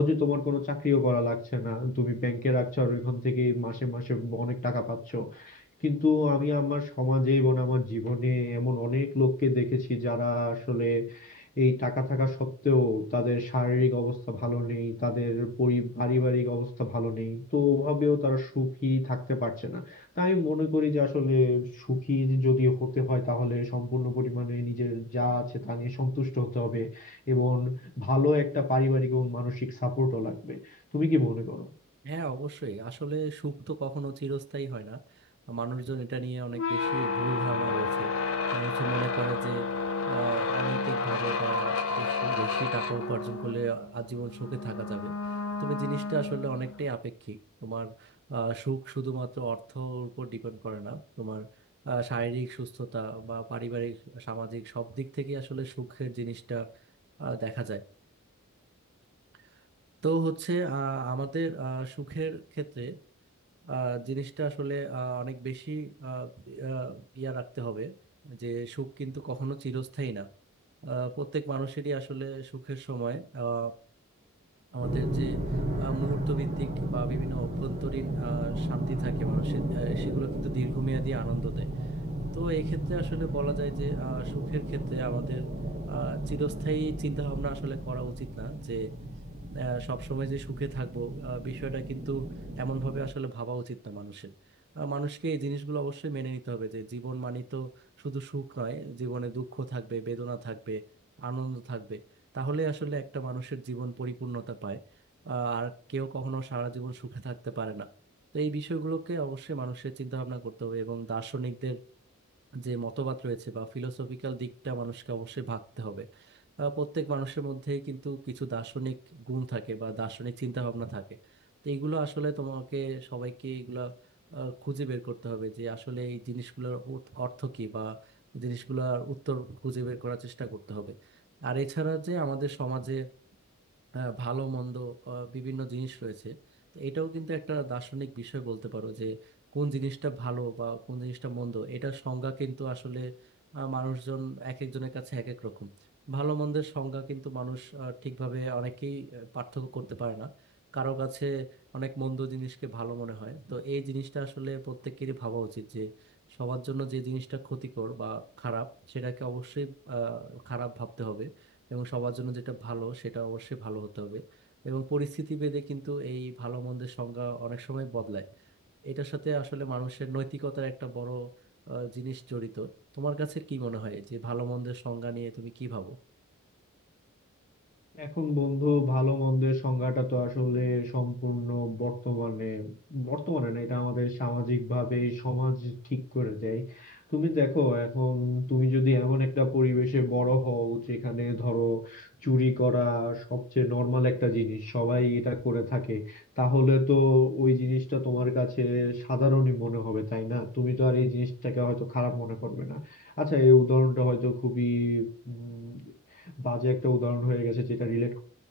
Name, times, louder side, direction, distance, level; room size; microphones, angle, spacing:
voice 1, 0.0-30.6 30.9-31.7 178.0-205.9 206.4-208.2, left 2 dB, 35° left, 1.1 m, -27 dB
voice 2, 32.0-35.0 35.5-38.1 38.5-39.7 40.1-51.5 51.8-56.7 57.2-57.8 60.0-63.0 63.6-67.9 68.2-70.3 70.8-73.7 74.7-75.4 75.8-81.7 82.3-85.5 85.9-88.9 89.5-92.3 92.6-94.3 94.7-97.7 98.0-100.8 101.2-102.0 102.3-104.8 105.2-107.9 108.3-111.8 112.5-121.0 121.6-123.9 124.3-128.0 128.3-131.0 131.4-133.1 133.9-136.4 136.7-139.2 139.5-143.1 143.5-145.7 146.1-150.3 150.7-151.5 151.7-155.9 156.4-161.3 161.7-164.2 164.6-168.2 168.8-171.3 171.7-176.0, right 4 dB, 50° right, 0.5 m, -34 dB
sound 1, 36.5-46.8, left 4 dB, 70° left, 0.6 m, -31 dB
sound 2, 74.8-93.1, right 1 dB, 30° right, 1.1 m, -33 dB
10.5 x 3.5 x 4.0 m
head